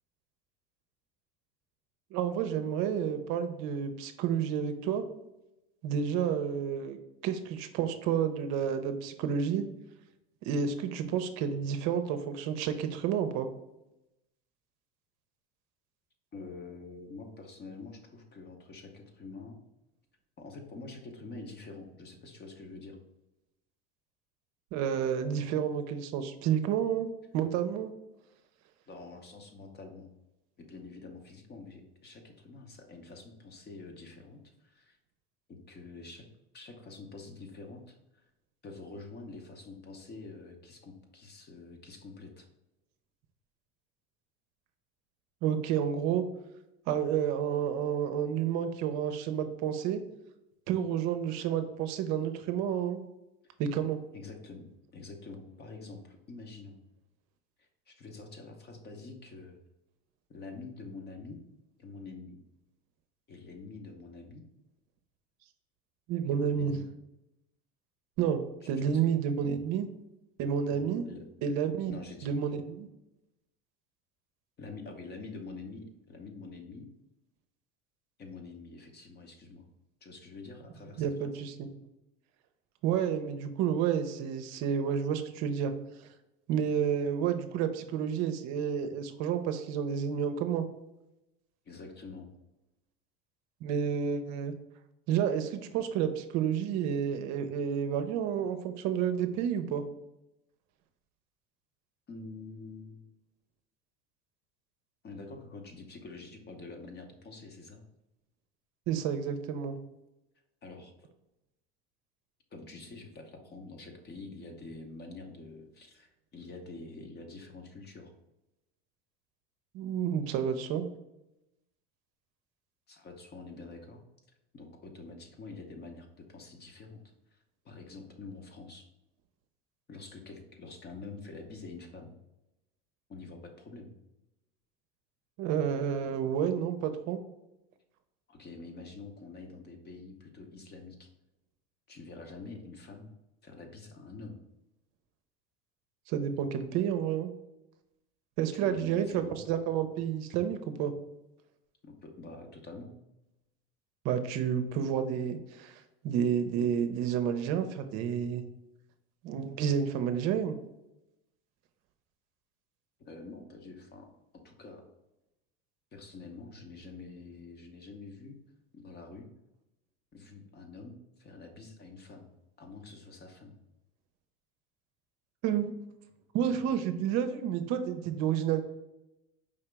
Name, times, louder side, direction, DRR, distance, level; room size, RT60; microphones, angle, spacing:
voice 1, 2.1-5.1 5.8-9.6 10.4-13.5 24.7-27.1 27.3-27.9 45.4-46.2 46.9-50.0 50.7-53.1 53.6-54.0 66.1-66.7 68.2-69.9 70.4-71.1 71.4-72.0 72.2-72.9 81.0-81.7 82.8-85.7 86.5-90.7 93.6-94.5 95.1-99.8 108.9-109.8 119.7-120.9 135.4-137.2 146.1-147.3 148.4-150.9 154.0-155.7 156.0-158.4 159.2-160.5 175.4-175.7 176.3-178.6, right 8 dB, 60° right, 8 dB, 0.6 m, -30 dB
voice 2, 16.3-19.6 20.4-23.0 28.9-30.1 30.6-35.0 35.5-36.3 36.5-38.2 38.6-42.5 54.1-56.8 57.6-59.6 60.3-61.4 61.8-62.4 63.3-64.5 66.3-66.9 68.6-69.0 70.7-71.2 71.9-72.3 74.6-76.9 78.2-79.7 80.0-81.4 91.6-92.3 102.1-103.1 105.0-107.9 110.6-111.1 112.5-118.1 122.9-124.0 124.5-127.0 127.3-128.9 129.9-132.1 133.1-133.9 138.3-141.1 141.9-143.1 143.4-144.4 148.6-149.4 151.8-152.9 163.0-164.1 164.3-164.8 165.9-168.4 168.7-169.3 170.1-172.3 172.6-173.6, left 3 dB, 35° left, 4 dB, 0.9 m, -46 dB
5.0 x 2.8 x 3.4 m, 0.91 s
supercardioid pair, 105°, 31 cm